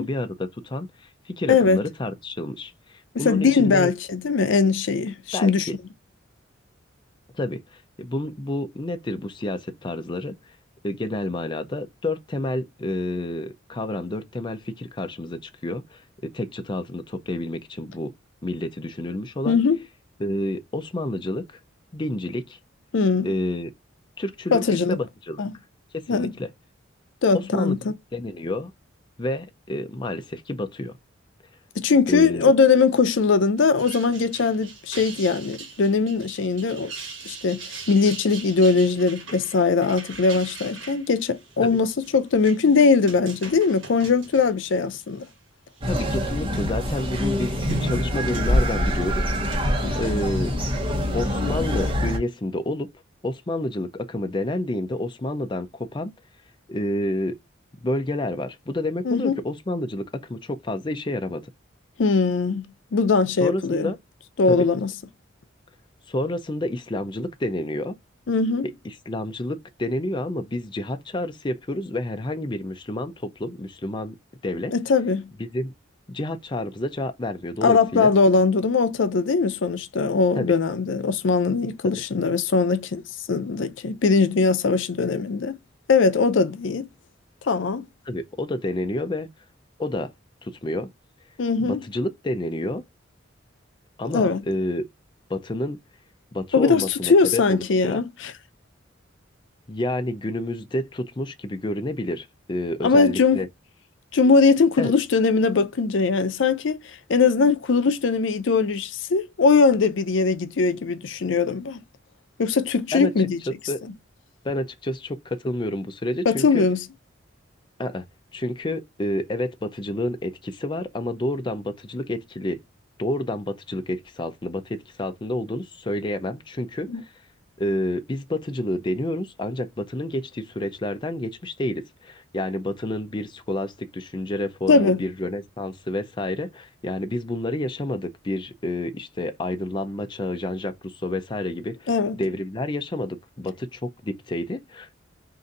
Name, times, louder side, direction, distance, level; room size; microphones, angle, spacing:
voice 1, 0.0-3.9 5.3-5.7 7.3-10.5 10.8-16.0 16.3-18.1 18.4-19.6 20.2-21.6 21.9-22.6 23.2-23.7 24.2-24.6 24.9-25.4 25.9-26.5 27.3-28.7 29.2-30.9 32.1-32.5 41.6-41.8 45.9-49.2 49.9-50.5 51.1-52.9 53.2-56.1 56.7-57.4 57.8-61.4 63.4-64.0 64.5-64.6 66.1-68.0 68.8-74.2 74.4-74.7 75.4-75.7 76.1-78.1 80.4-80.5 88.1-89.3 89.8-90.1 90.4-90.9 91.6-92.8 94.0-94.8 95.3-95.8 96.3-98.0 99.7-103.5 104.8-104.9 112.9-113.3 113.7-113.8 114.4-116.6 117.8-118.0 118.3-122.6 123.0-127.1 127.6-141.9 142.2-144.9, left 1 dB, 25° left, 0.5 m, -29 dB
voice 2, 1.5-1.8 3.1-5.7 19.5-19.8 22.9-23.3 24.5-25.0 25.4-25.5 26.1-26.3 27.2-27.8 31.8-36.9 37.3-45.3 49.8-49.9 59.0-59.4 62.0-62.7 62.9-63.9 64.4-64.9 68.3-68.7 74.7-75.3 77.6-83.0 83.3-85.5 85.9-86.9 87.4-87.8 91.4-91.8 94.1-94.4 96.5-98.3 102.8-103.4 104.1-111.8 112.4-113.4 116.3-116.8 126.9-127.0 134.7-135.0 141.9-142.2, left 4 dB, 70° left, 0.5 m, -20 dB
sound 1, 33.6-45.3 45.8-46.3 47.2-50.4, right 4 dB, 80° right, 1.6 m, -42 dB
sound 2, 45.8-52.2, equal, 25° right, 1.1 m, -24 dB
3.8 x 2.6 x 3.9 m
head